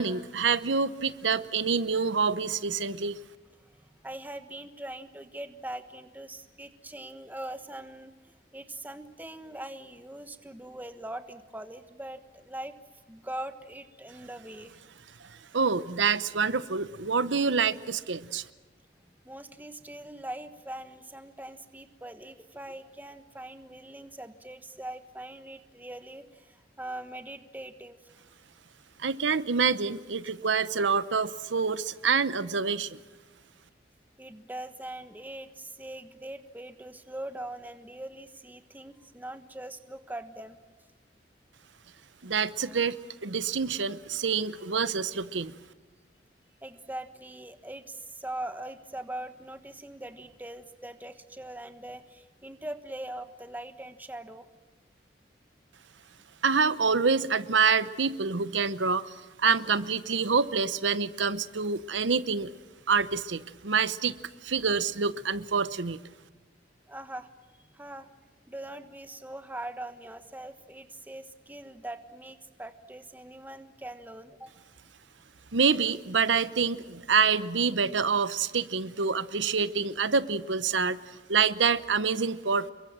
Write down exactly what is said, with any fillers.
Morning. Have you picked up any new hobbies recently? I have been trying to get back into sketching. Uh, some it's something I used to do a lot in college, but life got it in the way. Oh, that's wonderful. What do you like to sketch? Mostly still life and sometimes people. If I can find willing subjects, I find it really uh, meditative. I can imagine it requires a lot of force and observation. It does, and it's a great way to slow down and really see things, not just look at them. That's a great distinction, seeing versus looking. Exactly. It's uh, it's about noticing the details, the texture, and the interplay of the light and shadow. I have always admired people who can draw. I am completely hopeless when it comes to anything artistic. My stick figures look unfortunate. Aha, ha. Do not be so hard on yourself. It's a skill that makes practice anyone can learn. Maybe, but I think I'd be better off sticking to appreciating other people's art, like that amazing pot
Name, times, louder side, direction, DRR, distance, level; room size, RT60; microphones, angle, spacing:
voice 1, 0.0-3.2 15.2-18.4 29.0-33.0 42.2-43.0 43.2-45.5 56.4-62.5 62.9-64.2 64.4-66.0 75.5-81.0 81.3-82.7, right 5 dB, 90° right, 15 dB, 0.9 m, -27 dB
voice 2, 3.6-12.8 13.1-14.8 19.2-28.1 34.2-40.6 46.6-54.5 66.9-67.3 67.6-68.1 68.5-74.5, right 1 dB, 10° right, 9 dB, 1.2 m, -42 dB
28.5 x 23.0 x 7.5 m, 1.3 s
head